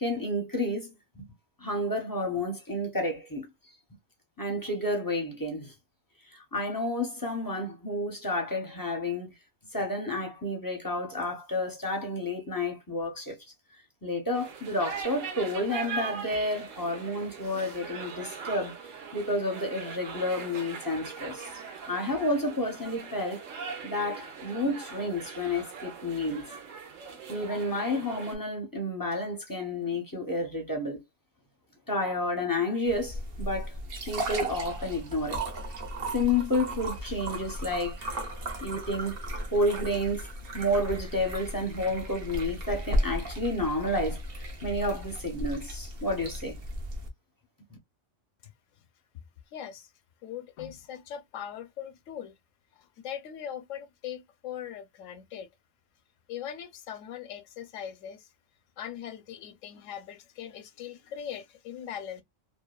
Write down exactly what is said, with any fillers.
can increase hunger hormones incorrectly and trigger weight gain. I know someone who started having sudden acne breakouts after starting late night work shifts. Later, the doctor told him that their hormones were getting disturbed because of the irregular meals and stress. I have also personally felt that mood swings when I skip meals. Even mild hormonal imbalance can make you irritable, tired, and anxious, but people often ignore it. Simple food changes like eating whole grains, more vegetables, and home cooked meals that can actually normalize many of the signals. What do you say? Yes, food is such a powerful tool that we often take for granted. Even if someone exercises, unhealthy eating habits can still create imbalance.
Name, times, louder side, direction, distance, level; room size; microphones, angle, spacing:
voice 1, 0.0-1.3 1.6-3.5 4.4-5.7 6.3-9.3 9.7-13.4 14.0-18.8 19.1-21.5 21.9-23.4 23.8-26.4 27.3-31.0 31.9-33.7 34.1-35.4 36.1-38.1 38.6-39.2 39.5-40.3 40.5-46.6, left 1 dB, 25° left, 0.5 m, -30 dB
sound 1, 14.3-28.3, right 5 dB, 85° right, 1.2 m, -41 dB
sound 2, 32.9-47.1, right 1 dB, 55° right, 0.8 m, -35 dB
voice 2, 49.5-49.9 50.2-52.4 52.7-55.5 56.3-58.3 58.8-62.2, left 9 dB, 85° left, 1.0 m, -40 dB
2.7 x 2.4 x 2.2 m
omnidirectional pair, 1.3 m